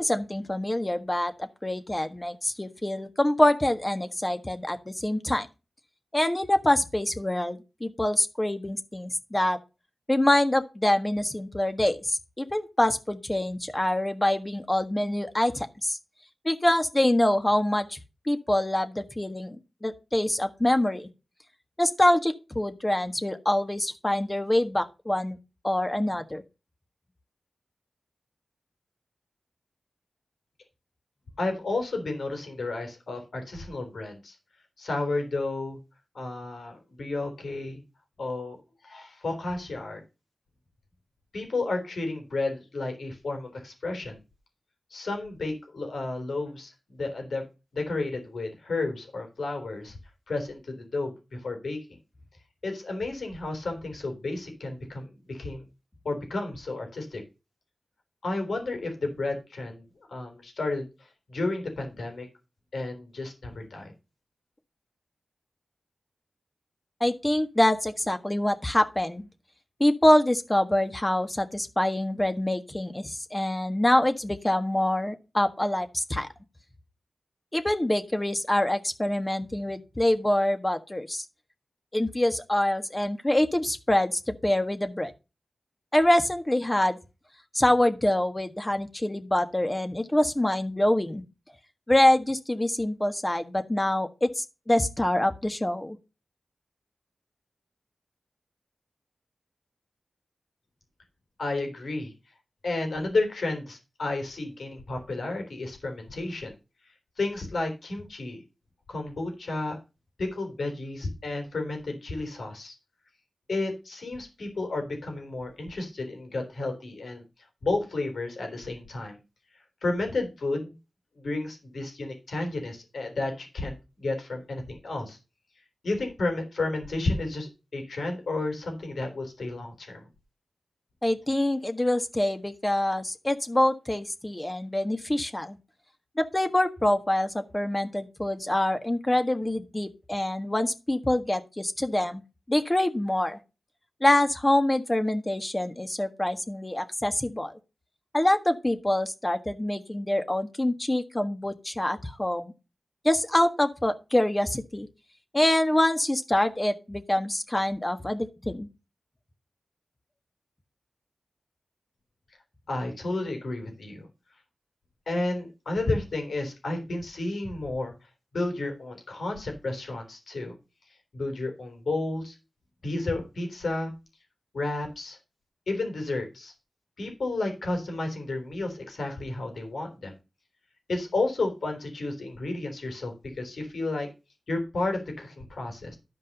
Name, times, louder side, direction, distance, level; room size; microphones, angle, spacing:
voice 1, 0.0-5.5 6.1-9.6 10.1-16.0 16.4-18.0 18.3-21.1 21.8-25.4 25.6-26.4 67.0-69.3 69.8-76.3 77.5-81.2 81.9-85.1 85.9-87.0 87.5-91.2 91.9-96.0 131.0-135.6 136.2-142.2 142.5-143.4 144.0-147.5 148.1-152.5 153.0-154.9 155.3-158.7, left 1 dB, 20° left, 1.5 m, -25 dB
voice 2, 31.4-34.3 34.8-35.8 36.1-37.8 38.2-38.6 38.8-40.0 41.3-44.2 44.9-47.4 47.7-50.0 50.3-51.8 52.6-55.6 56.0-57.2 58.2-60.9 61.3-62.3 62.7-63.9 101.4-102.1 102.6-106.5 107.2-108.4 108.9-109.8 110.2-112.7 113.5-117.2 117.6-119.2 119.8-120.7 121.2-125.2 125.8-130.1 162.7-164.1 165.1-167.9 168.3-170.5 171.1-172.4 172.8-173.9 174.5-175.2 175.7-176.5 177.0-180.2 180.9-184.1 184.5-186.0, left 2 dB, 85° left, 3.7 m, -32 dB
12.0 x 5.3 x 5.4 m
wide cardioid pair, 70°, 0 cm